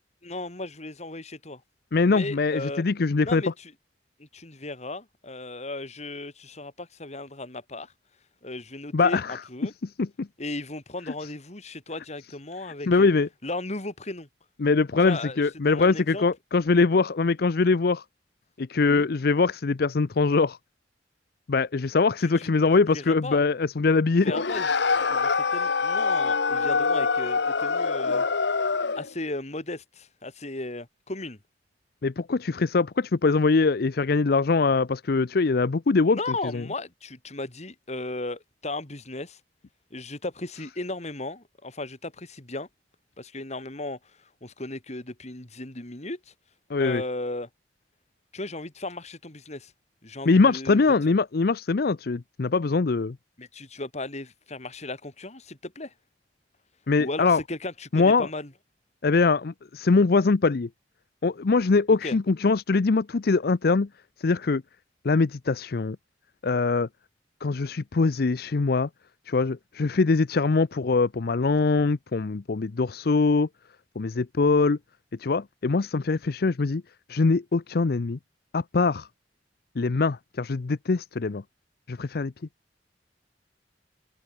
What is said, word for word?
Non, moi je voulais les envoyer chez toi. Mais non, Mais mais je t'ai euh, dit que je ne les non, ferai mais pas. tu, tu ne verras. Euh, je, tu sauras pas que ça viendra de ma part. Euh, je vais Bah, noter un peu et ils vont prendre rendez-vous chez toi directement mais avec oui, euh, mais, leur nouveau prénom. mais le problème, c'est Déjà, euh, que, je te mais le donne problème, un c'est que quand, exemple. quand je vais les voir, non, mais quand je vais les voir et Oui. que je vais voir que c'est des personnes transgenres, bah, je vais savoir que c'est Tu, toi qui tu, me les as envoyées tu parce verras que, pas. bah, elles sont bien Tu habillées. verras pas. Ils, ils vont se tellement. Non, ils viendront avec euh, des tenues euh, assez euh, modestes, assez euh, communes. Mais pourquoi tu ferais ça? Pourquoi tu veux pas les envoyer et faire gagner de l'argent à- parce que, tu vois, il y en a beaucoup des woke, donc Non, ils ont. moi, tu, tu m'as dit, euh, t'as un business, je t'apprécie énormément, enfin je t'apprécie bien, parce que énormément, on se connaît que depuis une dizaine de minutes. Oui, oui. Euh, Tu vois, j'ai envie de faire marcher ton business. J'ai Mais il envie marche très de, de bien, mais dire, il, mar- il marche très bien, tu, tu n'as pas besoin de... mais tu, tu vas pas aller faire marcher la concurrence, s'il te plaît. Mais Ou alors c'est alors, quelqu'un que tu connais pas moi, mal. eh bien, c'est mon voisin de palier. On- moi, je n'ai Ok, aucune concurrence. Je te l'ai dit, moi, tout est interne. C'est-à-dire que la méditation, euh, quand je suis posé chez moi, tu vois, je, je fais des étirements pour, euh, pour ma langue, pour, mon- pour mes dorsaux, pour mes épaules. Et tu vois, et moi, ça me fait réfléchir et je me dis, je n'ai aucun ennemi, à part les mains, car je déteste les mains. Je préfère les pieds.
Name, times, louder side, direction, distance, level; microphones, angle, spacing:
voice 1, 0.2-1.6 2.0-2.8 3.2-3.7 4.2-7.9 8.4-9.2 9.5-9.7 10.4-13.1 13.4-14.3 15.0-16.2 18.8-19.0 22.4-22.5 22.9-23.4 24.2-24.7 25.1-28.3 29.0-31.4 36.1-39.4 39.9-42.7 43.2-44.0 44.4-46.3 46.8-47.5 48.3-49.7 50.0-50.8 53.4-55.9 57.0-58.5 62.0-62.2, left 2 dB, 40° left, 2.8 m, -36 dB
voice 2, 1.9-3.4 8.9-9.4 10.0-10.3 12.9-13.3 14.6-18.0 18.6-20.6 21.5-24.3 32.0-36.2 36.5-36.6 46.7-47.0 50.3-53.2 56.9-57.4 57.9-58.3 59.0-60.7 61.2-63.9 64.2-64.6 65.0-66.0 66.4-66.9 67.4-68.9 69.3-73.5 74.0-74.8 75.2-76.8 77.1-78.2 78.5-79.1 79.8-81.4 81.9-82.3, left 4 dB, 55° left, 0.5 m, -23 dB
sound 1, 24.2-29.1, left 4 dB, 75° left, 1.0 m, -25 dB
head